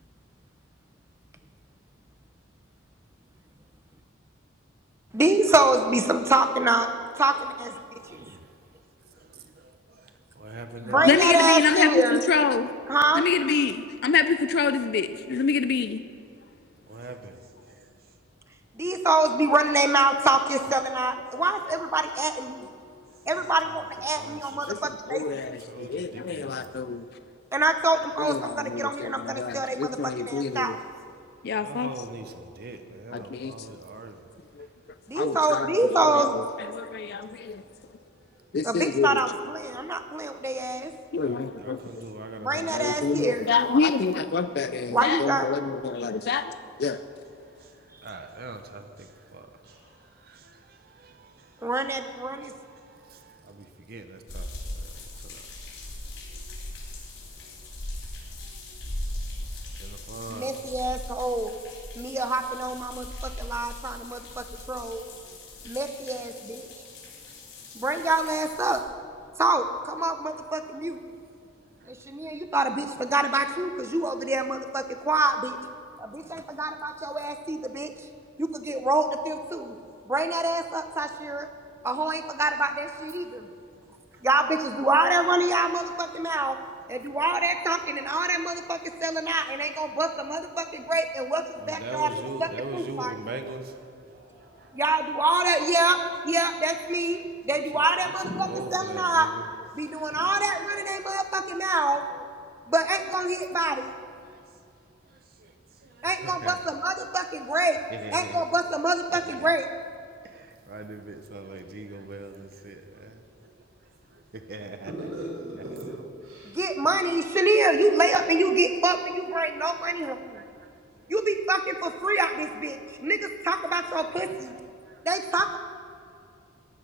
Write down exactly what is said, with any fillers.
These hoes be some talking out, talking ass bitches. What happened? Let me get a beat. I'm happy to control. Huh? Let me get a beat. I'm happy to control this bitch. Let me get a beat. What happened? These hoes be running their mouth, talking, selling out. Why is everybody at me? Everybody want to add me on motherfucking Facebook. And I told them hoes I'm gonna get on here and I'm gonna sell their motherfucking ass out. Yeah, folks. I can't. These hoes, these hoes. A bitch thought I was playing. I'm not playing with their ass. Bring that ass here. Why you got? Yeah. I don't talk to fuck. Run that, run this. I'll be forgetting. Let's talk. Messy asshole. Mia hopping on my motherfucking live trying to motherfucking troll. Messy ass bitch. Bring y'all ass up. Talk. Come off motherfucking mute. And Shania, you thought a bitch forgot about you because you over there motherfucking quiet, bitch. A bitch ain't forgot about your ass either, bitch. You could get rolled to fifth too. Bring that ass up, Tashira. A hoe ain't forgot about that shit either. Y'all bitches do all that running y'all motherfucking mouth and do all that talking and all that motherfucking selling out and ain't gonna bust a motherfucking grape and what's his back out in the fucking food fight. Y'all do all that, yeah, yeah, that's me. They do all that motherfucking selling out, be doing all that running their motherfucking mouth, but ain't gonna hit body. Ain't gonna bust a motherfucking grape. Ain't gonna bust a motherfucking grape. Right, this bitch sound like jingle bells and shit, man. Get money, Shania. You lay up and you get fucked and you bring no money home. You be fucking for free out this bitch. Niggas talk about your pussy. They talk.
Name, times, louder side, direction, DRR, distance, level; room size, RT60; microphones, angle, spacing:
voice 1, 5.1-6.9 7.2-7.8 8.1-8.3 10.8-12.2 12.9-13.3 18.8-22.6 23.3-25.2 27.5-30.8 35.1-36.3 38.6-39.3 39.5-40.9 42.4-43.5 44.9-45.5 51.6-52.5 60.3-61.5 62.0-65.1 65.6-66.6 67.7-68.8 69.4-71.0 71.9-75.6 76.0-77.9 78.4-79.8 80.1-81.5 81.8-83.5 84.2-86.6 86.9-92.1 92.4-93.1 94.7-96.0 96.2-99.3 99.7-102.0 102.7-103.9 106.0-107.8 108.1-109.6 116.5-120.4 121.1-124.5 125.0-125.6, right 2 dB, 15° right, 8 dB, 0.7 m, -25 dB
voice 2, 7.9-8.5 9.2-10.1 10.4-11.0 16.9-17.4 17.7-17.8 23.4-24.9 25.6-26.9 30.5-30.6 31.5-34.2 41.2-43.5 47.6-47.7 48.0-49.5 50.2-54.5 55.3-55.4 56.3-56.5 57.4-57.5 58.5-58.7 59.7-60.6 65.1-65.2 70.8-71.0 71.8-71.9 74.2-74.3 77.4-77.5 81.6-81.8 83.1-83.3 87.0-87.2 88.2-88.3 89.0-89.4 91.6-94.0 94.6-94.7 97.1-97.2 97.5-99.4 100.0-100.4 102.0-102.2 104.2-104.4 105.4-105.5 105.8-106.7 107.7-108.4 109.1-109.5 110.2-113.5 114.5-115.1 120.3-120.7 124.1-125.0, right 2 dB, 50° right, 7 dB, 0.7 m, -42 dB
voice 3, 10.9-12.7 13.1-16.0 22.6-23.1 23.4-23.5 24.7-27.1 28.2-30.8 31.4-31.9 33.1-33.7 34.6-34.7 35.1-37.6 38.5-39.3 41.1-41.8 42.5-47.0, left 5 dB, 50° left, 11 dB, 0.4 m, -26 dB
voice 4, 49.6-50.1 94.1-94.8 96.9-97.0 98.4-98.5 99.0-99.5 99.8-100.2 114.8-115.9 116.2-116.5, right 1 dB, 85° right, -4 dB, 3.7 m, -40 dB
sound 1, 54.3-68.8, left 1 dB, 70° left, 4.2 m, -39 dB
15.0 x 10.5 x 6.2 m, 2.6 s
head